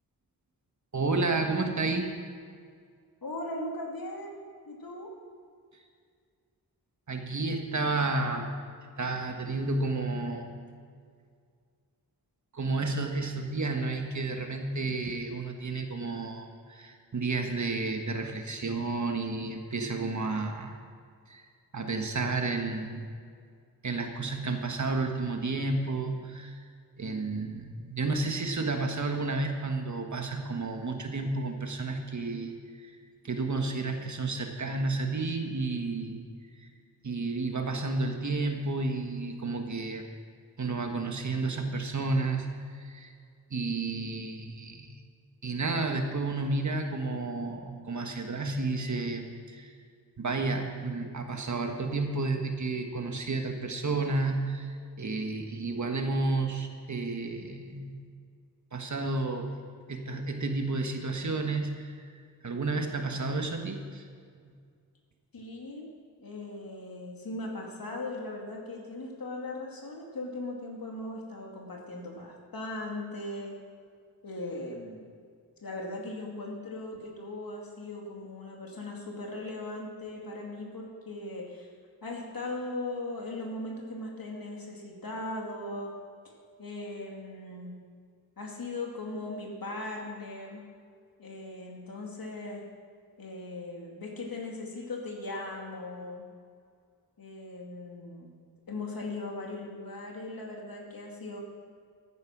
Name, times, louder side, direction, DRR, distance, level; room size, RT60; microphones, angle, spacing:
voice 1, 0.9-2.1 7.1-8.5 9.0-10.6 12.5-20.8 21.3-21.5 21.7-23.1 23.8-26.6 27.0-32.5 32.8-32.9 33.2-36.3 37.0-40.0 40.6-43.1 43.5-44.9 45.4-49.7 50.2-58.0 58.7-59.5 59.9-61.9 62.4-64.0 64.5-64.6, right 3 dB, 50° right, 4 dB, 1.5 m, -31 dB
voice 2, 3.2-5.1 65.3-65.9 66.2-73.6 74.2-75.1 75.6-81.7 82.0-85.9 86.6-87.7 88.4-90.6 91.2-92.6 93.2-96.2 97.2-98.3 98.7-101.4, left 2 dB, 65° left, 0 dB, 2.6 m, -38 dB
14.0 x 9.4 x 6.1 m, 2.1 s
wide cardioid pair, 95°, 38 cm